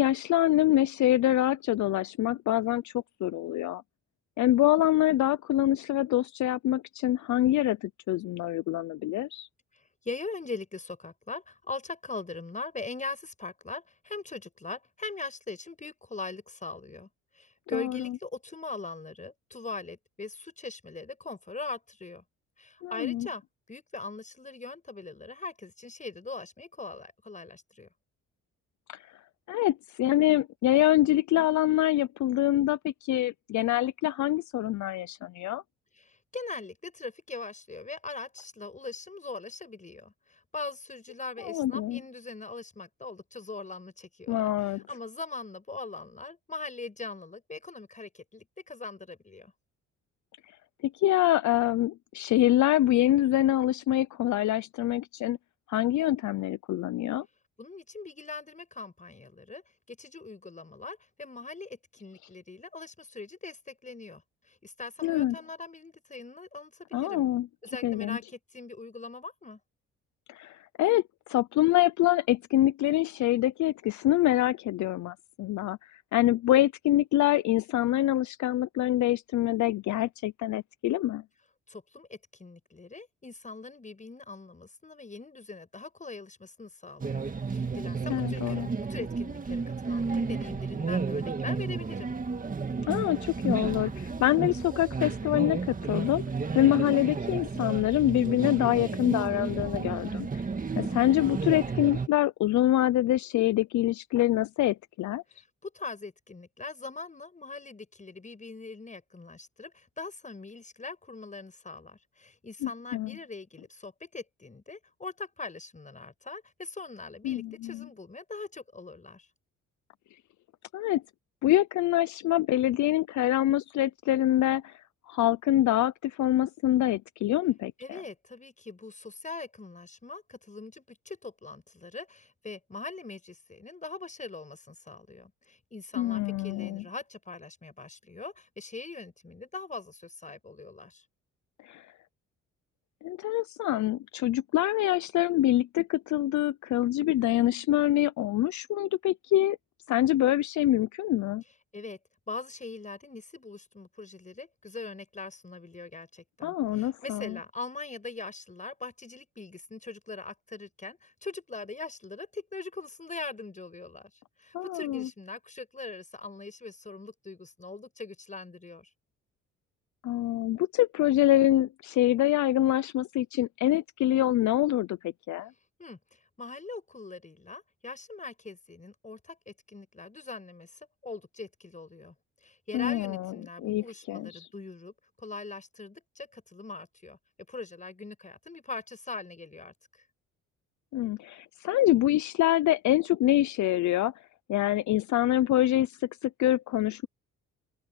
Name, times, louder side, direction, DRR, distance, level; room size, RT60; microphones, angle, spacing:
voice 1, 0.0-3.8 4.4-9.5 17.7-18.0 22.8-23.3 28.9-29.0 29.5-35.6 41.4-42.0 44.3-44.8 50.8-55.4 55.7-57.3 65.0-65.3 66.9-67.5 67.8-68.2 70.3-71.0 71.3-81.2 88.1-88.7 92.9-96.2 96.5-100.4 100.8-105.2 112.6-113.1 117.2-117.8 120.7-121.0 121.4-128.0 136.0-136.8 141.6-141.9 143.0-149.6 149.9-151.4 156.4-157.4 164.5-165.1 170.0-175.0 175.3-175.5 182.7-183.3 183.6-184.5 190.9-194.1 194.5-197.1, left 14 dB, 70° left, 0.7 m, -25 dB
voice 2, 9.7-17.1 17.3-22.2 22.6-23.4 23.7-27.9 36.0-49.5 57.6-59.6 59.9-67.2 67.6-69.6 81.7-88.6 88.9-92.1 105.3-119.3 127.8-141.0 151.7-152.0 152.3-164.1 164.4-168.9 175.8-176.0 176.4-182.1 182.4-187.2 187.5-190.0, left 3 dB, 25° left, 7.4 m, -41 dB
sound 1, 87.0-102.1, right 4 dB, 25° right, 1.9 m, -32 dB
open air
cardioid pair, 90°, 30 cm